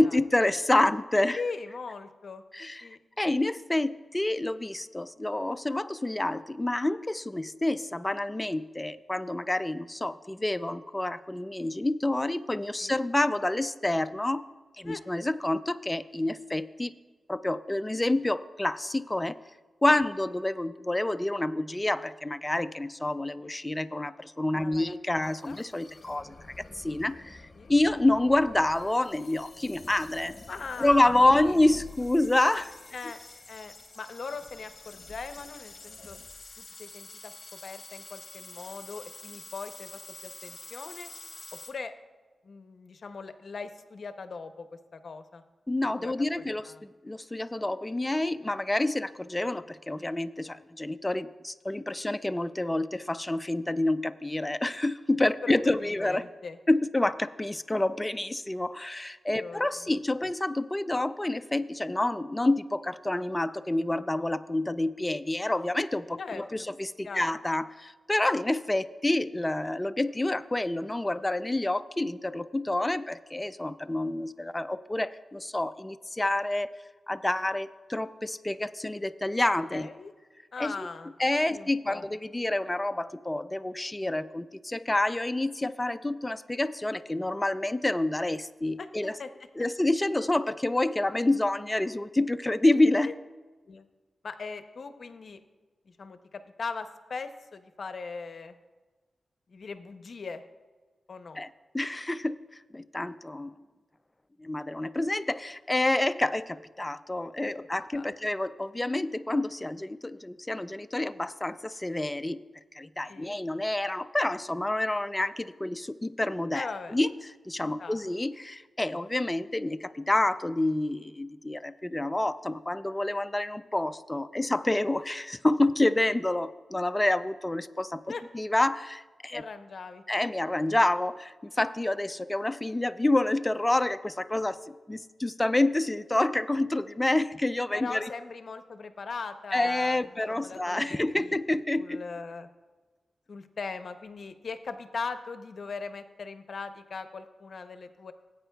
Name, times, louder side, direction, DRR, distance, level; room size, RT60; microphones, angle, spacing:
voice 1, 0.0-1.5 2.5-2.9 3.2-14.4 14.8-16.9 17.3-19.4 19.8-27.4 27.7-30.3 30.8-32.8 33.0-33.1 45.7-56.3 56.7-67.7 68.1-76.7 77.1-79.9 80.6-89.2 89.5-93.1 101.4-101.5 101.7-102.4 102.7-103.5 104.4-112.4 112.7-117.1 117.5-129.4 130.1-138.1 139.5-142.0, left 2 dB, 15° left, 11 dB, 0.3 m, -28 dB
voice 2, 1.3-3.0 12.8-13.0 14.9-15.0 24.5-25.6 27.6-27.7 30.5-31.6 32.9-33.2 33.5-36.2 36.6-37.3 37.6-41.1 41.7-41.9 42.4-45.4 46.0-46.8 55.4-55.5 55.8-56.6 59.4-59.6 66.2-66.4 67.0-67.3 79.7-80.1 80.5-81.1 81.4-82.0 88.8-89.3 93.1-93.2 93.7-93.8 94.2-95.4 95.9-98.6 99.5-100.4 101.1-101.4 107.9-108.1 113.1-113.4 116.5-117.0 117.6-118.0 128.1-128.2 129.3-130.0 137.7-141.3 141.8-142.5 143.3-148.1, left 4 dB, 60° left, 9 dB, 0.6 m, -40 dB
sound 1, 25.2-41.7, left 3 dB, 35° left, 1.0 m, -47 dB
17.0 x 8.6 x 2.3 m, 1.3 s
wide cardioid pair, 90°, 0 cm